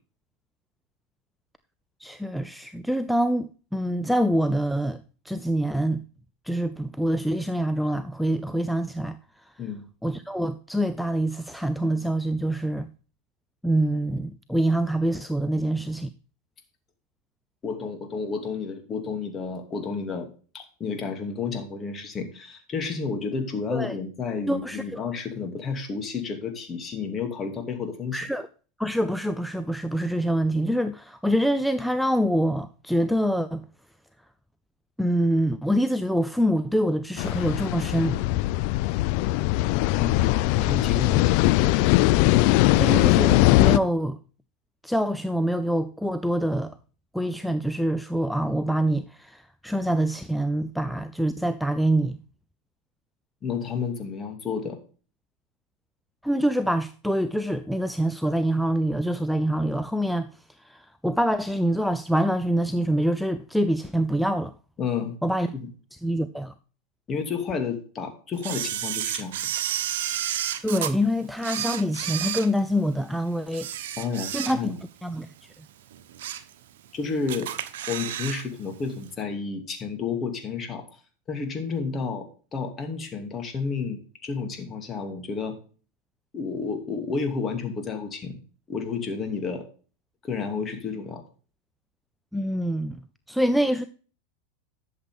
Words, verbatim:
确实，就是当嗯，在我的这几年，就是不我的学习生涯中啊，回回想起来，嗯我觉得我最大的一次惨痛的教训就是，嗯，我银行卡被锁的那件事情。我懂，我懂，我懂你的，我懂你的，我懂你的，你的感受。你跟我讲过这件事情，这件事情我觉得主要的对，点在于就是你当时可能不太熟悉整个体系，你没有考虑到背后的风险。是不是不是不是不是不是这些问题，就是我觉得这件事情它让我觉得，嗯，我第一次觉得我父母对我的支持可以有这么深。嗯，请提问。没有教训我，没有给我过多的规劝，就是说啊，我把你剩下的钱把就是再打给你。那他们怎么样做的？他们就是把多余就是那个钱锁在银行里了，就锁在银行里了。后面我爸爸其实已经做好完完全全的心理准备，就是这笔钱不要了，嗯，我爸已经心理准备了。因为最坏的打最坏的情况就是这样子。对，因为他相比钱，他更担心我的安危，当然，就是他给我这样的感觉。就是我们平时可能会很在意钱多或钱少，但是真正到到安全到生命这种情况下，我觉得我我我我也会完全不在乎钱，我只会觉得你的个人安危是最重要的。嗯，所以那一瞬。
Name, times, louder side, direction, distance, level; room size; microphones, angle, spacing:
voice 1, 2.0-6.0 6.4-9.5 10.0-12.9 13.6-16.1 23.7-23.9 24.5-25.0 28.1-28.5 28.8-33.7 35.0-38.2 42.8-44.2 44.8-46.8 47.1-52.2 56.2-64.5 65.2-65.5 65.9-66.5 70.6-73.7 74.3-74.6 75.0-75.7 92.3-93.8, right 1 dB, ahead, 0.6 m, -25 dB
voice 2, 17.6-20.3 20.5-28.2 39.9-41.7 53.4-54.8 64.8-65.2 67.1-69.4 74.0-74.8 76.9-77.5 77.9-80.9 81.3-85.6 86.3-88.3 88.7-89.7 90.2-91.2, left 5 dB, 30° left, 2.6 m, -31 dB
sound 1, 37.2-43.8, left 18 dB, 55° left, 0.4 m, -20 dB
Camera, 68.4-70.9 71.4-73.0 73.5-74.9 75.2-75.4 75.9-76.5 76.9-77.0 77.3-78.4 78.7-78.8, right 11 dB, 70° right, 1.1 m, -31 dB
11.5 x 7.4 x 3.6 m
hypercardioid pair, 95°, 0 cm